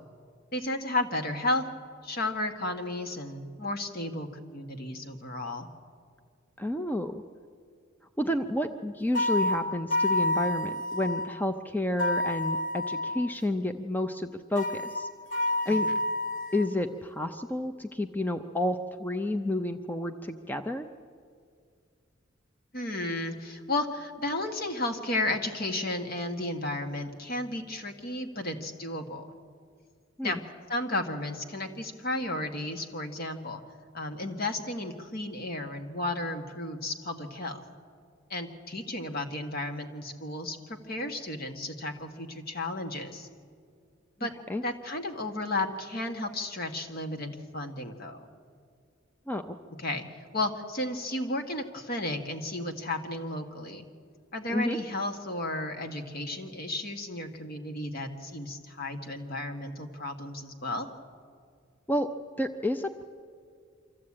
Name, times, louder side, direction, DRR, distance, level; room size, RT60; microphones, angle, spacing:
voice 1, 0.5-1.6 2.0-5.7 15.7-15.8 22.7-29.3 30.2-30.4 30.7-33.6 33.9-37.6 38.3-40.6 40.9-43.3 44.2-44.3 44.6-48.2 49.8-50.0 50.3-53.9 54.3-60.9, left 2 dB, 50° left, 5 dB, 1.7 m, -33 dB
voice 2, 6.6-7.1 8.2-15.1 15.7-15.9 16.5-20.9 30.2-30.4 44.5-44.6 49.3-49.6 54.5-54.8 61.9-62.1 62.4-63.0, left 1 dB, 10° left, 8 dB, 0.5 m, -30 dB
sound 1, 9.1-11.3 12.0-13.2 14.6-16.7, left 1 dB, 70° left, 1.7 m, -29 dB
24.5 x 14.5 x 8.6 m, 2.2 s
head